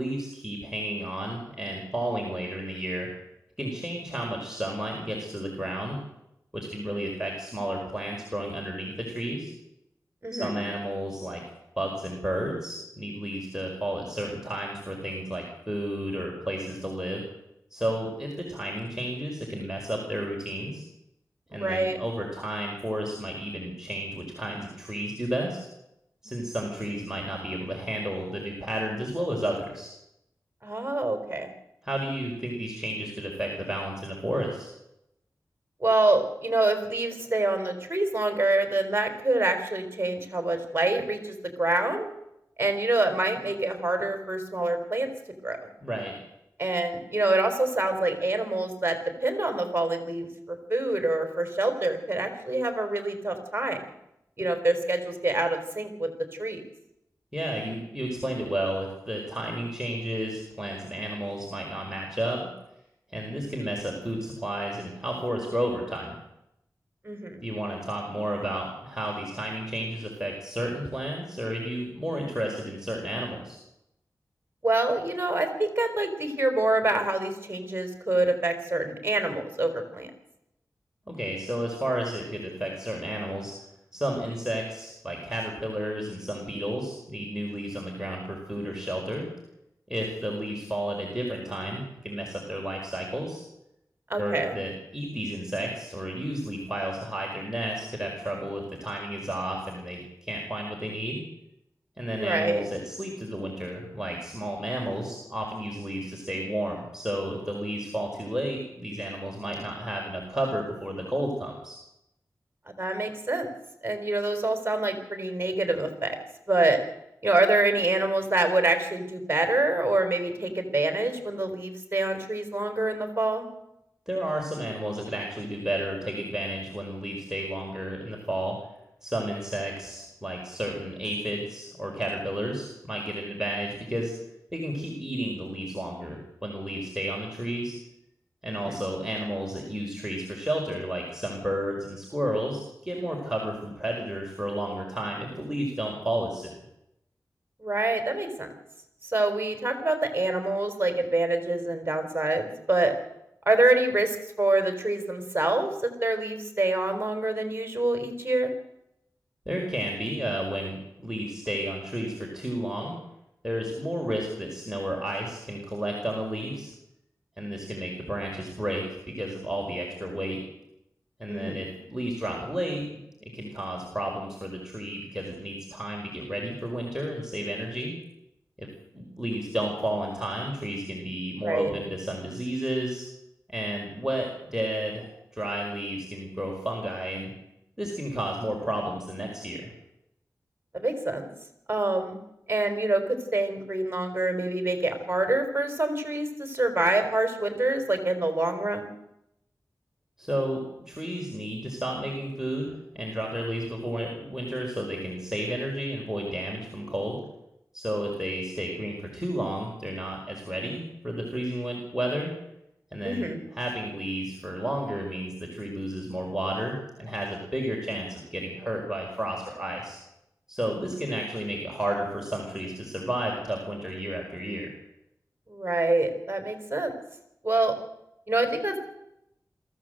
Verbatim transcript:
Leaves keep hanging on and falling later in the year. It can change how much sunlight gets to the ground, which can really affect smaller plants growing underneath the trees. Some Hmm. animals, like bugs and birds, need leaves to fall at certain times for things like food or places to live. So, if the timing changes, it can mess up their routines. And then Right. over time, forests might even change which kinds of trees do best, since some trees might not be able to handle the new patterns as well as others. Oh, okay. How do you think these changes could affect the balance in a forest? Well, you know, if leaves stay on the trees longer, then that could actually change how much light reaches the ground. And, you know, it might make it harder for smaller plants to grow. Right. And, you know, it also sounds like animals that depend on the falling leaves for food or for shelter could actually have a really tough time, you know, if their schedules get out of sync with the trees. Yeah, you, you explained it well. If the timing changes, plants and animals might not match up, and this can mess up food supplies and how forests grow over time. Do you Hmm. want to talk more about how these timing changes affect certain plants, or are you more interested in certain animals? Well, you know, I think I'd like to hear more about how these changes could affect certain animals over plants. Okay, so as far as it could affect certain animals, some insects, like caterpillars and some beetles, need new leaves on the ground for food or shelter. If the leaves fall at a different time, it can mess up their life cycles. Birds Okay. that eat these insects or use leaf piles to hide their nests could have trouble if the timing is off and they can't find what they need. And then animals Right. that sleep through the winter, like small mammals, often use leaves to stay warm. So if the leaves fall too late, these animals might not have enough cover before the cold comes. Uh, That makes sense. And, you know, those all sound like pretty negative effects. But, you know, are there any animals that would actually do better or maybe take advantage when the leaves stay on trees longer in the fall? There are some animals that can actually do better, take advantage when the leaves stay longer in the fall. Some insects, like certain aphids or caterpillars, might get an advantage because they can keep eating the leaves longer when the leaves stay on the trees. And Hmm. also, animals that use trees for shelter, like some birds and squirrels, get more cover from predators for a longer time if the leaves don't fall as soon. Right, that makes sense. So we talked about the animals, like advantages and downsides, but are there any risks for the trees themselves if their leaves stay on longer than usual each year? There can be, uh, when leaves stay on trees for too long. There's more risk that snow or ice can collect on the leaves, and this can make the branches break because of all the extra weight. And then Hmm. if leaves drop late, it can cause problems for the tree because it needs time to get ready for winter and save energy. If leaves don't fall in time, trees can be more open Right. to some diseases, and wet, dead, dry leaves can grow fungi, and this can cause more problems the next year. That makes sense. Um, and you know, could staying green longer maybe make it harder for some trees to survive harsh winters, like in the long run? So, trees need to stop making food and drop their leaves before win- winter so they can save energy and avoid damage from cold. So, if they stay green for too long, they're not as ready for the freezing win- weather. And then Hmm. having leaves for longer means the tree loses more water and has a bigger chance of getting hurt by frost or ice. So, this can actually make it harder for some trees to survive a tough winter year after year. Right. That makes sense. Well, you know, I think that's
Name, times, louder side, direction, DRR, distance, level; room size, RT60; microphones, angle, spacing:
voice 1, 0.0-3.1 3.6-6.0 6.5-9.5 10.4-11.4 11.8-17.2 17.7-20.8 21.5-25.6 26.2-29.9 31.8-34.7 45.8-46.2 57.3-62.5 63.1-66.1 67.4-73.6 81.1-83.5 83.9-89.3 89.9-93.4 94.2-101.2 102.0-111.8 124.1-128.6 129.0-134.1 134.5-137.7 138.4-146.5 159.5-162.9 163.4-166.7 167.4-170.4 171.2-172.8 173.2-178.0 178.6-178.7 178.9-183.1 183.5-185.1 185.3-187.3 187.8-189.7 200.2-207.2 207.7-212.3 212.9-213.3 213.6-220.0 220.5-224.7, equal, 10° right, -1 dB, 5.0 m, -32 dB
voice 2, 10.2-10.6 21.5-22.0 30.6-31.5 35.8-42.1 42.6-45.1 45.4-45.6 46.6-53.8 54.4-56.1 56.4-56.6 67.0-67.4 74.6-80.1 94.1-94.5 102.2-102.6 112.7-113.5 113.8-116.2 116.5-116.8 117.2-123.5 138.5-138.8 147.6-148.5 149.0-152.9 153.4-158.5 171.3-171.6 181.4-181.7 190.7-191.3 191.7-192.2 192.5-198.9 213.0-213.4 225.5-226.9 227.4-227.7 228.3-228.8, right 2 dB, 30° right, 6 dB, 4.2 m, -26 dB
22.5 x 15.5 x 8.0 m, 0.85 s
wide cardioid pair, 55°, 7 cm